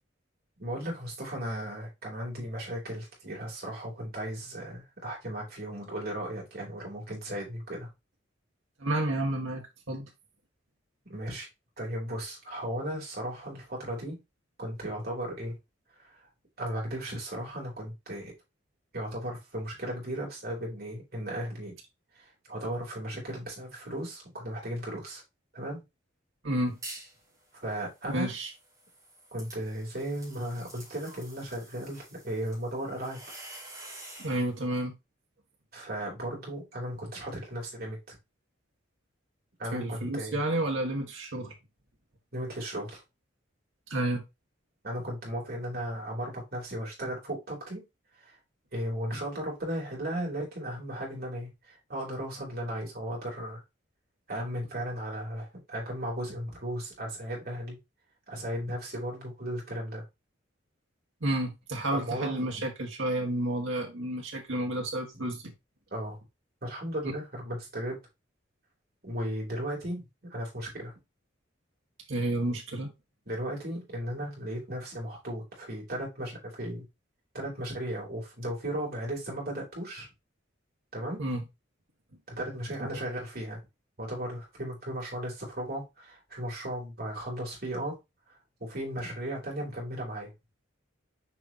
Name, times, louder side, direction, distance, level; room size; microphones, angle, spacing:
voice 1, 0.6-7.9 11.1-11.5 11.8-14.2 14.6-15.6 16.6-18.3 18.9-21.7 22.2-25.2 25.5-25.8 27.6-28.3 29.3-33.2 35.7-38.2 39.6-40.4 42.3-43.0 44.8-47.8 48.2-48.4 48.7-53.6 54.3-57.8 58.3-60.0 61.9-62.5 65.9-66.2 66.6-68.0 69.0-70.9 73.3-76.9 77.3-80.1 80.9-81.2 82.3-83.6 84.0-88.0 88.6-90.3, right 1 dB, 50° right, 3.5 m, -36 dB
voice 2, 8.8-10.0 26.4-26.8 28.1-28.5 34.2-34.9 39.7-41.6 43.9-44.2 61.2-65.4 72.1-72.9 81.2-81.4 82.9-83.0, right 1 dB, 80° right, 1.6 m, -30 dB
sound 1, 26.8-27.2 27.6-34.4, right 2 dB, 20° right, 3.6 m, -48 dB
6.7 x 5.1 x 2.8 m
head